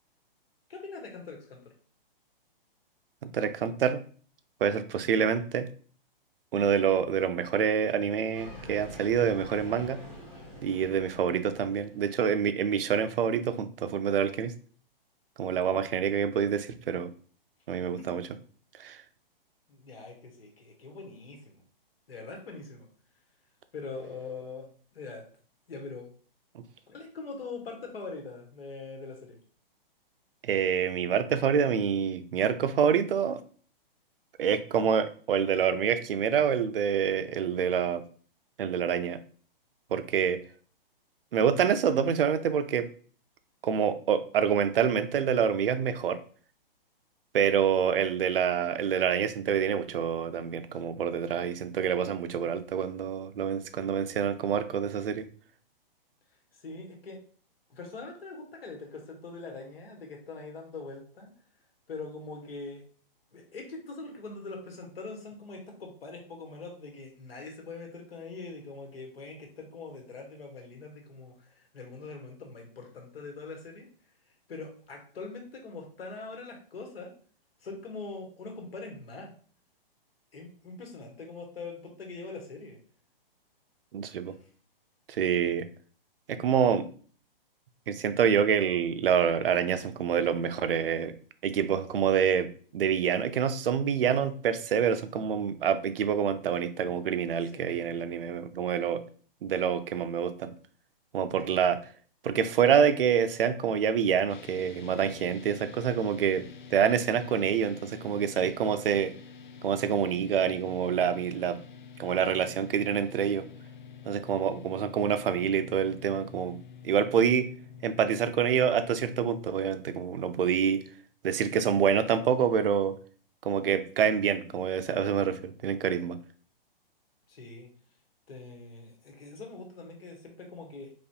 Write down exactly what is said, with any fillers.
¿Qué opinas de Hunter x Hunter? Hunter x Hunter puede ser posiblemente uno de, lo- de los mejores animes que han salido, de los mejores mangas, y es de mis favoritos también. De hecho, es mi, es mi shonen favorito junto a Fullmetal Alchemist, como la guapa genérica que podéis decir, pero a mí me gusta mucho. Ya, es que sí, es que, es que es buenísimo. De verdad es buenísimo. Pero, ya, ya, pero, ¿cuál es como tu parte favorita de, de la serie? Eh, mi parte favorita, mi, mi arco favorito, es como o el de la hormiga quimera o el de, el de la, el de la araña. Porque me gustan esos dos principalmente porque como o- argumentalmente el de la hormiga es mejor, pero el de la, el de la araña siento que tiene mucho también como por detrás y siento que le pasan mucho por alto cuando, lo, men- cuando mencionan como arcos de esa serie. Sí, es que personalmente me gusta caleta el concepto de la araña, de que están ahí dando vueltas, pero como que es chistoso porque cuando te los presentaron son como estos compadres poco menos de que nadie se puede meter con ellos y de como que pueden que estar como detrás de bambalinas de como de algunos de los momentos más importantes de toda la serie. Pero actualmente como están ahora las cosas, son como unos compadres más. Es impresionante cómo está el punto que lleva la serie. Sí, po. Sí, es como que siento yo que el- la araña son como de los mejores equipos como de, de villanos, es que no son villanos per se, pero son como a- equipo como antagonista, como criminal que hay en el anime, como de los de los que más me gustan. Como por la, porque fuera de que sean como ya villanos que matan gente y esas cosas, como que te dan escenas con ellos, entonces como que sabéis cómo se, cómo se comunican y como la, la, como la relación que tienen entre ellos. Entonces como, como son como una familia y todo el tema, como igual podí empatizar con ellos hasta cierto punto, obviamente, como no podí decir que son buenos tampoco, pero como que caen bien, como a eso a eso me refiero, tienen carisma. Sí, te- es que eso me gusta también que siempre como que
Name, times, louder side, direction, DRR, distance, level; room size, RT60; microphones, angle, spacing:
voice 1, 0.7-1.6 19.7-21.6 22.1-22.9 23.7-24.7 24.9-25.2 25.7-26.1 26.9-29.4 56.6-57.2 57.7-61.3 61.9-62.8 63.3-73.9 74.5-77.1 77.6-79.3 80.3-82.8 84.2-84.3 97.5-97.8 127.3-127.7 128.3-130.9, left 3 dB, 85° left, 2 dB, 1.4 m, -42 dB
voice 2, 3.3-4.0 4.6-5.7 6.5-10.0 10.6-14.5 15.4-17.1 17.7-18.2 18.8-19.0 26.5-26.6 30.4-33.4 34.4-38.0 38.6-39.2 39.9-40.4 41.3-42.9 43.6-46.2 47.3-55.3 83.9-84.3 85.2-85.7 86.3-86.9 87.9-91.1 91.4-92.5 92.7-99.0 99.4-100.5 101.1-101.8 102.2-106.5 106.7-109.1 109.6-111.6 112.0-113.4 114.1-116.6 116.8-117.5 117.8-120.8 121.2-123.0 123.4-126.2, right 7 dB, 70° right, 11 dB, 0.5 m, -26 dB
sound 1, 8.3-12.3, equal, 5° left, 0.6 m, -46 dB
sound 2, 104.3-119.4, left 6 dB, 55° left, 0.4 m, -48 dB
4.1 x 3.1 x 2.8 m, 0.44 s
hypercardioid pair, 170°, 29 cm